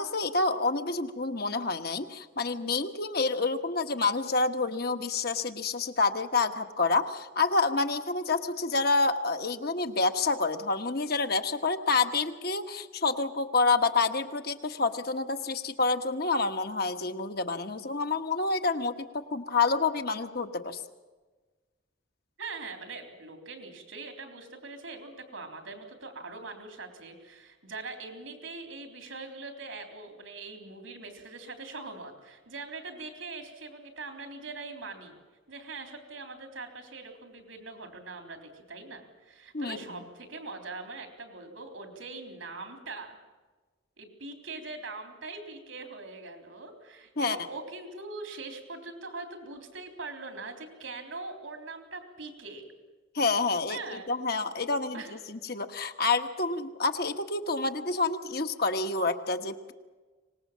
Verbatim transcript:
কাছে এটা অনেক বেশি ভুল মনে হয় নাই। মানে মেইন থিম এর এরকম না যে মানুষ যারা ধর্মীয় বিশ্বাসে বিশ্বাসী তাদেরকে আঘাত করা। আঘাত মানে এখানে জাস্ট হচ্ছে যারা আহ, এইগুলো নিয়ে ব্যবসা করে, ধর্ম নিয়ে যারা ব্যবসা করে তাদেরকে সতর্ক করা বা তাদের প্রতি একটা সচেতনতা সৃষ্টি করার জন্যই আমার মনে হয় যে এই মুভিটা বানানো হয়েছে, এবং আমার মনে হয় তার মোটিভটা খুব ভালোভাবে মানুষ ধরতে পারছে। হ্যাঁ হ্যাঁ, মানে লোকে নিশ্চয়ই এটা বুঝতে পেরেছে। এবং দেখো, আমাদের মতো তো আরো মানুষ আছে যারা এমনিতেই এই বিষয়গুলোতে এ- ও মানে এই মুভির মেসেজের সাথে সহমত, যে আমরা এটা দেখে এসেছি এবং এটা আমরা নিজেরাই মানি, যে হ্যাঁ সত্যি আমাদের চারপাশে এরকম বিভিন্ন ঘটনা আমরা দেখি, তাই না? হুম তবে হুম। সব থেকে মজা আমার একটা বলবো, ওর যে এই নামটা, এই পিকে, যে নামটাই পিকে হয়ে গেল। এবং হ্যাঁ ও কিন্তু শেষ পর্যন্ত হয়তো বুঝতেই পারলো না যে কেন ওর নামটা পিকে। হ্যাঁ হ্যাঁ, এ- হ্যাঁ, এটা হ্যাঁ এটা অনেক ইন্টারেস্টিং ছিল। আর তুমি, আচ্ছা এটা কি তোমাদের দেশে অনেক ইউজ করে এই ওয়ার্ডটা যে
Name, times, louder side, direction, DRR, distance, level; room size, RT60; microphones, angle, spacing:
voice 1, 0.0-20.8 39.5-39.8 47.2-47.4 53.1-53.8 54.1-55.0 55.3-59.7, left 3 dB, 50° left, 7 dB, 1.4 m, -28 dB
voice 2, 22.4-35.2 35.5-43.2 44.0-52.6 53.7-54.1 54.9-55.2, right 3 dB, 90° right, 5 dB, 3.6 m, -42 dB
24.5 x 19.5 x 7.4 m, 1.3 s
head